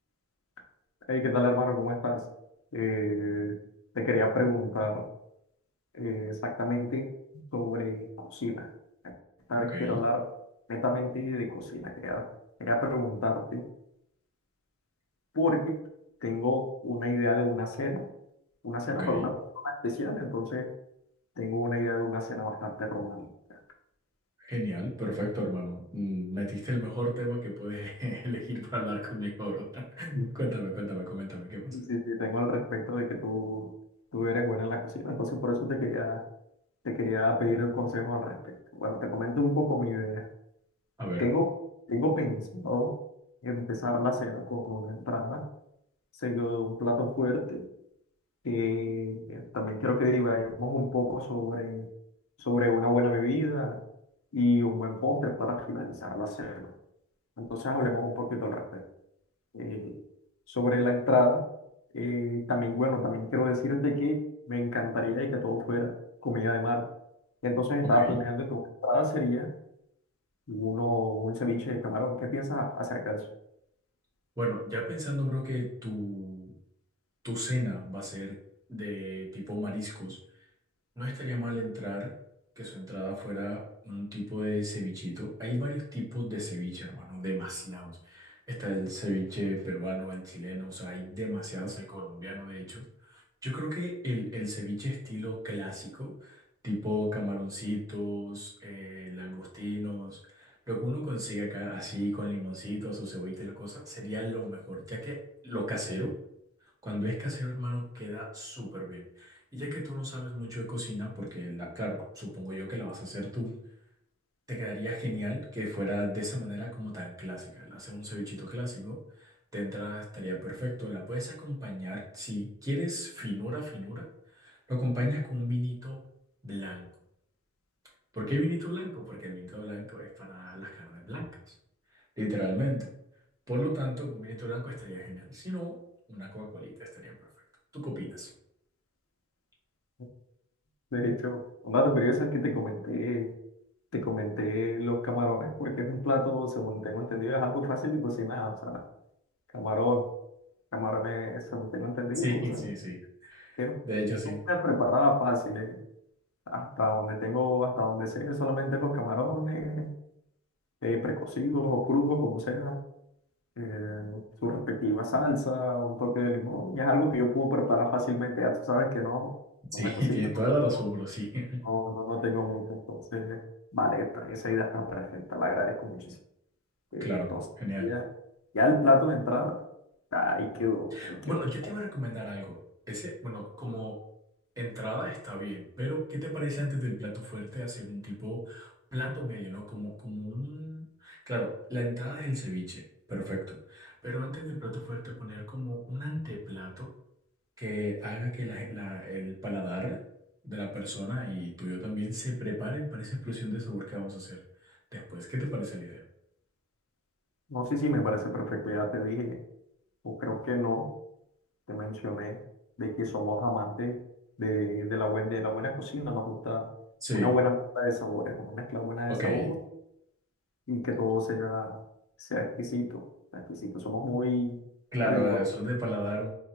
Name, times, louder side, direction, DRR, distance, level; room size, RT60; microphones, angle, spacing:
voice 1, 1.1-2.2 2.7-3.6 3.9-5.0 5.9-7.1 7.5-8.7 9.5-10.2 10.7-12.2 12.6-13.6 15.3-15.8 16.2-18.0 18.6-19.3 19.6-20.7 21.4-23.6 30.1-30.2 31.7-33.7 34.1-36.2 36.8-40.2 41.2-41.4 41.9-42.9 43.4-45.4 46.2-47.6 48.4-51.9 52.4-53.8 54.3-56.7 57.4-58.8 59.5-59.9 60.5-61.4 61.9-64.2 64.5-65.9 66.2-66.8 67.4-69.5 70.5-73.2 140.9-143.3 143.9-148.8 149.5-150.1 150.7-152.7 153.6-153.7 154.5-155.8 156.5-159.9 160.8-162.8 163.6-169.3 169.7-170.3 171.6-173.4 173.7-176.1 176.9-177.4 177.8-178.0 178.5-179.6 180.1-181.4 207.5-209.4 210.0-210.9 211.7-212.4 212.8-214.0 214.4-216.7 217.1-219.5 220.7-221.8 222.2-223.0 223.3-224.6 225.0-225.4, left 2 dB, 75° left, 3 dB, 0.7 m, -29 dB
voice 2, 9.7-10.0 19.0-19.3 24.4-31.8 41.0-41.2 67.9-68.2 74.4-76.5 77.2-78.3 78.7-80.2 81.0-82.1 82.6-105.2 105.4-106.1 106.8-113.5 114.5-124.0 124.3-126.0 126.4-126.9 128.1-131.5 132.2-132.9 133.5-135.7 136.1-137.1 137.7-138.3 152.2-153.6 153.8-154.4 169.7-171.6 177.0-177.3 177.6-177.9 180.9-182.6 182.9-184.0 184.6-192.8 193.1-193.4 193.7-196.9 197.6-200.0 200.4-204.4 204.6-206.0 217.0-217.3 219.1-219.5 224.9-226.3, equal, 15° right, -3 dB, 1.0 m, -34 dB
4.1 x 2.4 x 2.9 m, 0.76 s
head